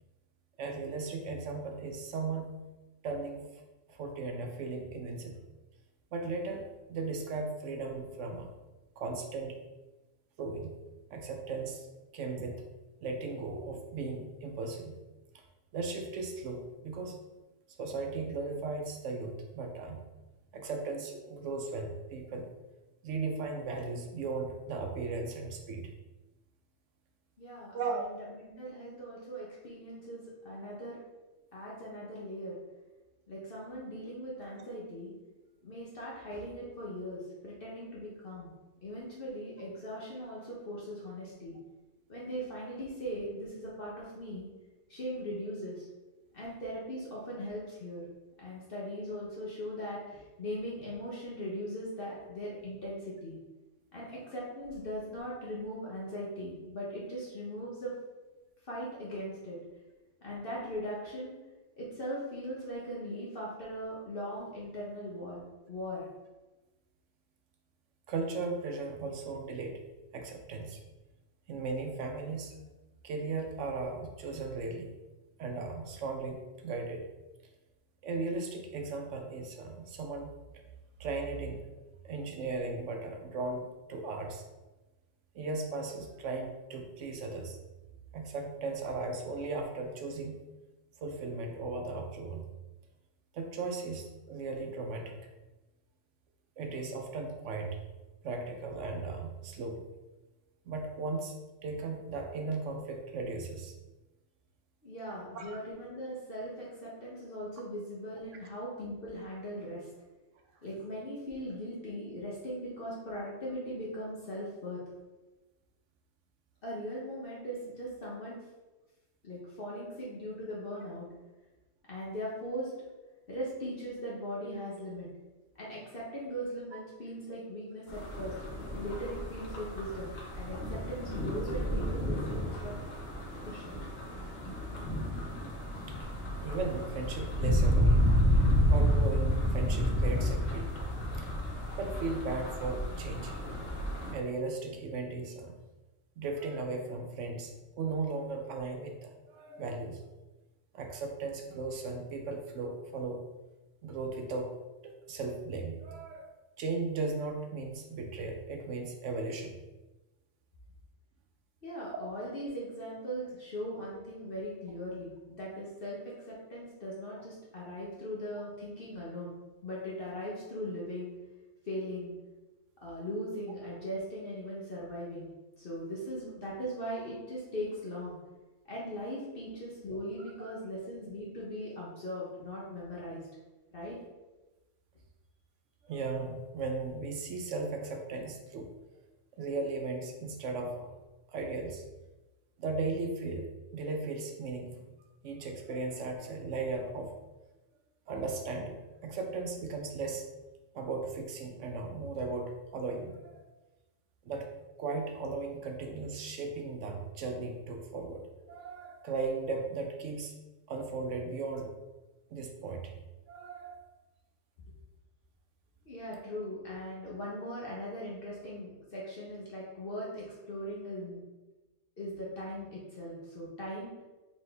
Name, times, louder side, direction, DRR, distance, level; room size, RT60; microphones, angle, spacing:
voice 1, 0.6-2.5 3.0-3.4 3.9-5.4 6.1-8.5 9.0-9.6 10.4-10.7 11.1-11.9 12.1-12.6 13.0-15.0 15.7-17.2 17.8-20.0 20.5-22.5 23.0-25.9 27.7-28.1 68.1-69.8 70.1-70.8 71.5-72.5 73.0-74.9 75.4-77.0 78.0-80.3 81.0-81.7 82.0-84.4 85.3-87.6 88.1-90.4 91.0-92.5 93.3-95.2 96.6-97.8 98.2-99.8 100.7-101.4 101.6-103.7 105.3-105.6 108.3-108.4 136.4-138.0 138.7-140.7 141.1-143.4 144.1-145.5 146.2-150.0 150.7-153.2 153.8-154.5 154.8-156.3 156.6-159.6 161.9-162.0 163.8-163.9 180.4-180.5 185.8-188.7 189.4-190.9 191.3-191.8 192.6-193.5 193.7-194.9 195.2-197.1 198.1-200.3 200.7-203.4 204.2-204.5 204.8-208.2 208.5-210.3 210.7-211.7 212.3-212.9 213.3-213.8, right 3 dB, 70° right, 3 dB, 0.9 m, -37 dB
voice 2, 27.4-31.0 31.5-32.6 33.3-35.1 35.6-38.5 38.8-41.6 42.1-44.5 44.9-45.9 46.3-48.1 48.4-53.4 53.9-57.9 58.6-59.6 60.2-61.4 61.8-65.4 65.7-66.1 104.8-109.9 110.6-114.8 116.6-118.4 119.2-121.1 121.9-122.7 123.3-125.1 125.6-132.7 133.4-133.8 161.6-169.3 169.6-171.1 171.7-172.2 172.8-175.3 175.6-178.2 178.7-183.3 183.7-184.0 215.9-221.2 222.0-223.9, equal, 50° left, -6 dB, 1.0 m, -39 dB
sound 1, 127.9-144.1, equal, 75° left, 1.4 m, -30 dB
4.1 x 3.1 x 3.3 m, 1.1 s
omnidirectional pair, 1.3 m